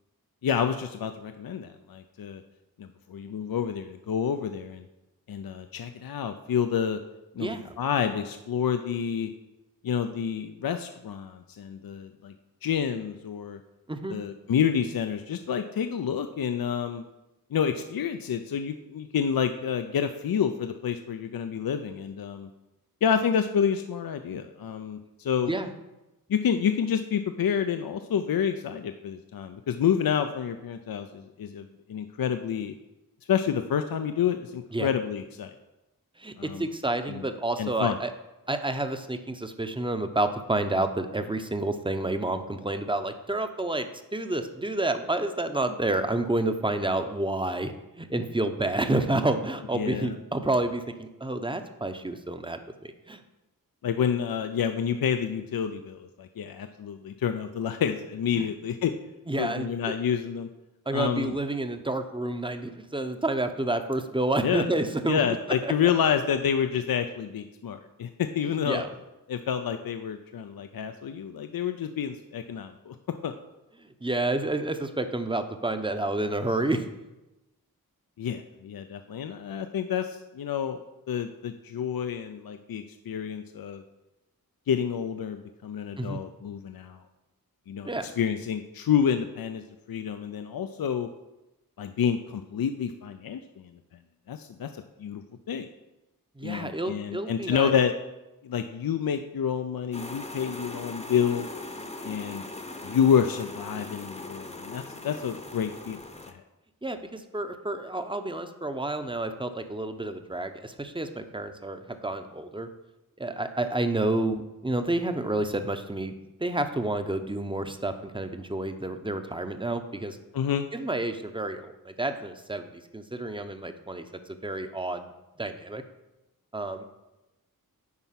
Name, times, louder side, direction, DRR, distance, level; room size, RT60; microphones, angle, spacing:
voice 1, 0.4-2.4 2.8-4.9 5.3-7.0 7.4-9.3 9.8-12.3 12.6-13.6 14.1-17.0 17.5-22.5 23.0-25.5 26.3-32.7 33.3-35.6 36.4-36.7 37.1-37.2 37.6-38.0 49.7-50.1 53.8-58.9 59.4-60.5 60.9-61.3 64.4-64.7 65.1-68.8 69.3-73.0 73.2-73.3 78.2-80.8 81.1-83.8 84.7-87.0 87.7-89.6 89.9-91.1 91.8-93.7 94.3-94.7 95.0-95.7 96.4-97.9 98.4-101.5 102.0-102.5 102.8-106.0 106.3-106.4 120.3-120.7, left 8 dB, 75° left, 8 dB, 0.5 m, -28 dB
voice 2, 7.4-7.7 13.9-14.2 25.5-25.7 34.7-34.9 36.2-38.1 38.5-53.2 58.4-58.5 59.3-59.7 60.9-65.3 65.6-65.7 68.7-68.9 73.8-76.9 86.0-86.2 87.8-88.1 96.4-97.7 106.8-112.7 113.2-120.2 120.7-122.7 122.9-124.0 124.4-125.1 125.4-125.8 126.5-126.8, right 2 dB, 15° right, 8 dB, 0.7 m, -29 dB
sound 1, 99.9-106.3, left 2 dB, 20° left, 0.8 m, -40 dB
9.6 x 4.6 x 5.8 m, 1.0 s
wide cardioid pair, 75°, 36 cm